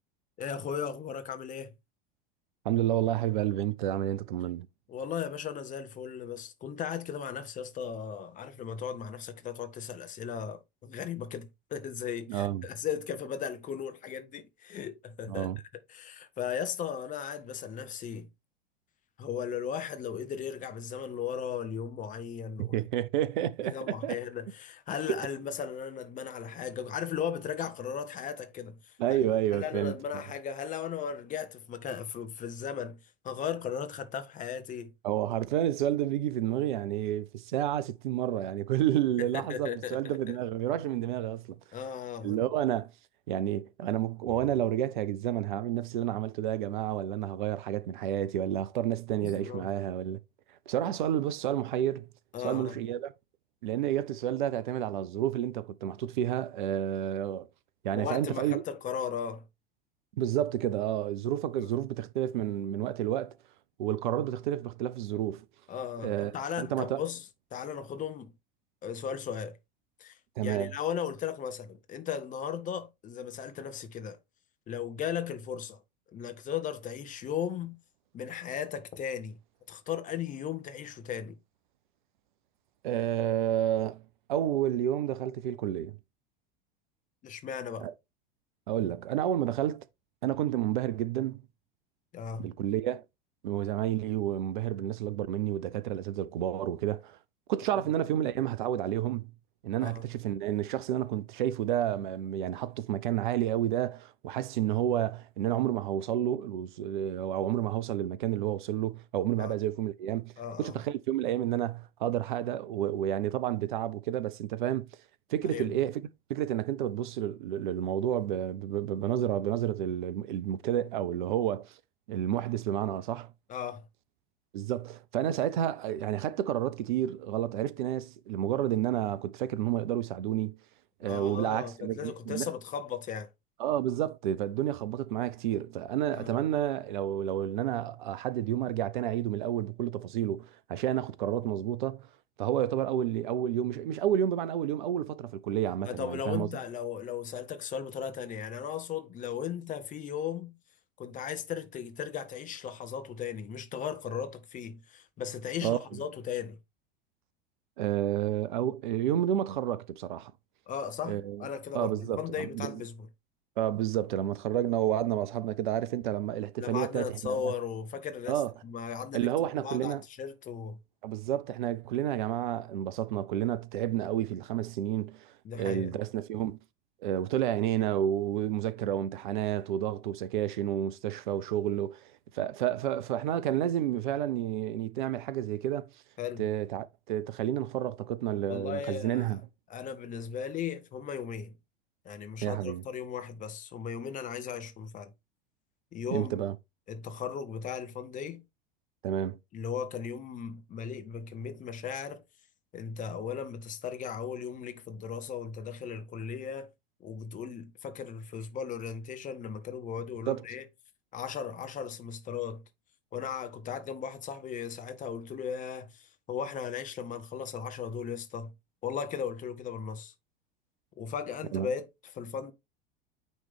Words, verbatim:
ايه يا اخويا، اخبارك؟ عامل ايه؟ الحمد لله والله يا حبيب قلبي، انت عامل ايه؟ انت طمني. والله يا باشا انا زي الفل، بس كنت قاعد كده مع نفسي يا اسطى. عارف لما تقعد مع نفسك كده تقعد تسأل اسئله غريبه كده زي اه. اسئله كيف بدأ الكون والحاجات دي. اه. فيا اسطى انا قاعد بسأل نفسي، هو لو الواحد لو قدر يرجع بالزمن لورا ليوم معين حاجة معينة، هل هل مثلا انا ندمان على حاجة؟ عارف اللي هو بتراجع قرارات حياتك كده. ايوه هل ايوه انا فهمت ندمان على فهمت. حاجة؟ هل لو انا رجعت في مكان في, في الزمن هغير قرارات خدتها في حياتي؟ هو حرفيا السؤال ده بيجي في دماغي يعني في الساعة ستين مرة، يعني كل لحظة في السؤال ده في دماغي ما بيروحش من دماغي أصلا. اللي اه. هو أنا يعني أنا مك... وأنا لو رجعت هاجي الزمن هعمل نفس اللي أنا عملته ده يا جماعة، ولا أنا هغير حاجات من حياتي، ولا هختار ناس تانية تعيش بالظبط. معاها، ولا بصراحة سؤال، بص سؤال محير، اه سؤال ملوش اه. إجابة. لأن إجابة السؤال ده هتعتمد على الظروف اللي أنت كنت محطوط فيها. آه يعني وقت فأنت في ما أي خدت القرار اه. بالظبط كده. اه ظروفك الظروف بتختلف من من وقت لوقت، والقرارات بتختلف باختلاف الظروف. اه طب آه تعالى، فانت ما طب ت... بص تعالى ناخدهم سؤال سؤال. يعني تمام. لو انا قلت لك مثلا انت النهارده زي ما سألت نفسي كده، لو جالك الفرصة انك تقدر تعيش يوم من حياتك تاني، هتختار انهي يوم تعيشه تاني؟ آه اول يوم دخلت فيه الكليه. اشمعنى بقى؟ اقول لك، انا اول ما دخلت انا كنت منبهر جدا اه. بالكليه وزمايلي، ومنبهر بالناس اللي اكبر مني والدكاتره الاساتذه الكبار وكده. ما كنتش اعرف ان انا في يوم من الايام هتعود عليهم، ان انا اه. هكتشف ان ان الشخص اللي انا كنت شايفه ده م- يعني حاطه في مكان عالي قوي ده، وحاسس ان هو ان انا عمري ما هوصل له الوص- او عمري ما هوصل للمكان اللي هو وصل له، او عمري ما هبقى اه. زيه في يوم من الايام. ما اه. كنتش اه. متخيل في يوم من الايام ان انا هقدر احقق ده، و- ويعني طبعا بتعب وكده، بس انت فاهم فكره ايوه. الايه، فكره فكره انك انت بتبص لل- للموضوع ب- ب- ب- بنظره بنظره المبتدئ، او اللي هو المحدث بمعنى اصح. اه. بالظبط. فانا ساعتها يعني خدت قرارات كتير غلط، عرفت ناس لمجرد ان انا كنت فاكر ان هم يقدروا يساعدوني، آه، اه وبالعكس كانت الناس لازم، دي كنت لسه لا. بتخبط يعني. اه بالظبط، فالدنيا خبطت معايا كتير. فانا اه. اتمنى لو لو ان انا احدد يوم ارجع تاني اعيده من الاول بكل تفاصيله عشان اخد قرارات مظبوطه. فهو يعتبر اول اول يوم، مش مش اول يوم بمعنى اول يوم، اول فتره في الكليه عامه، طب يعني لو فاهم انت، قصدي. لو لو سألتك السؤال بطريقة تانية، يعني انا اقصد لو انت في يوم كنت عايز تر- ترجع تعيش لحظاته تاني، مش تغير قراراتك فيه، بس تعيش اه. لحظاته تاني. آه، او يوم يوم ما اتخرجت بصراحه. اه صح، اه. انا كده آه، برضه الفان بالظبط. آه، داي بتاع بز- البيسبول. اه بالظبط، لما اتخرجنا وقعدنا مع اصحابنا كده، عارف انت لما لما الاحتفاليه قعدنا بتاعت احنا. نتصور، وفاكر الناس اه لما قعدنا اللي هو نكتب احنا بعض على كلنا. التيشيرت و... بالظبط، احنا كلنا يا جماعه انبسطنا، كلنا تعبنا قوي في الخمس سنين دي آه، اللي حقيقة. درسنا فيهم. آه، وطلع عينينا ومذاكره وامتحانات وضغط وسكاشن ومستشفى وشغل و... ف... ف... ف... فاحنا كان لازم فعلا ي- نعمل حاجه زي كده، ت... حلو. تع- ت- تخلينا نفرغ طاقتنا اللي والله مخزنينها. آه، انا بالنسبة لي هما يومين، يعني مش يا هقدر حبيبي. اختار يوم واحد، بس هما يومين انا عايز اعيشهم فعلا. امتى يوم بقى؟ التخرج بتاع الفان داي، تمام. اللي هو كان يوم مليء بكمية مشاعر. انت اولا بتسترجع اول يوم ليك في الدراسة وانت داخل الكلية، وبتقول فاكر في اسبوع الاورينتيشن لما كانوا بيقعدوا يقولوا لنا بالظبط. ايه؟ عشر عشر سمسترات. وانا ع- كنت قاعد جنب واحد صاحبي ساعتها، قلت له يا، هو احنا هنعيش لما نخلص العشرة دول يا اسطى؟ والله كده قلت له كده بالنص. وفجأة انت تمام. بقيت في الفن،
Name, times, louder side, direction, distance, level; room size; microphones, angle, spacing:
voice 1, 0.4-1.7 4.9-15.5 15.9-18.3 19.2-22.9 23.6-29.2 29.5-33.0 33.2-34.9 39.2-40.4 41.7-42.4 49.2-49.7 52.3-52.8 57.9-59.4 61.6-61.7 65.7-67.2 67.5-68.3 68.8-69.6 70.0-74.2 74.7-75.8 76.1-77.8 78.1-79.4 79.7-81.4 87.2-87.9 92.1-92.5 99.8-100.1 109.4-109.6 110.4-110.7 115.4-115.7 123.5-123.9 131.1-133.3 136.1-136.4 145.8-150.6 151.0-156.6 160.7-163.1 166.6-170.8 175.4-175.9 186.2-186.4 188.5-189.4 189.7-191.6 192.0-195.1 195.9-196.4 196.9-198.4 199.5-202.2 202.7-206.7 207.0-210.6 211.1-212.6 213.1-218.5 218.8-220.1 221.0-221.9 222.1-222.5, left 8 dB, 25° left, 1.0 m, -37 dB
voice 2, 2.6-4.7 12.3-12.7 15.3-15.6 22.6-24.2 25.1-25.2 29.0-30.2 35.0-41.6 42.2-42.9 43.3-50.2 50.7-52.1 52.4-53.1 53.6-57.5 57.8-58.6 60.2-63.3 63.8-65.5 66.0-67.0 70.4-70.7 82.8-84.0 84.3-86.0 87.8-87.9 88.7-89.8 90.2-91.4 92.4-93.0 93.4-97.2 97.5-99.3 99.6-110.3 110.6-114.9 115.3-116.0 116.3-121.8 122.1-123.3 124.5-130.6 131.0-132.5 133.6-142.1 142.4-146.5 155.6-156.0 157.8-160.3 161.1-161.5 161.7-162.8 163.6-167.5 168.3-168.5 169.1-170.0 171.0-176.6 177.0-185.9 186.4-189.4 192.4-192.8 196.1-196.5 199.0-199.4 210.3-210.4 221.5-221.7, right 12 dB, 55° right, 0.6 m, -30 dB
9.3 x 3.2 x 3.4 m
figure-of-eight pair, 80°, 30 cm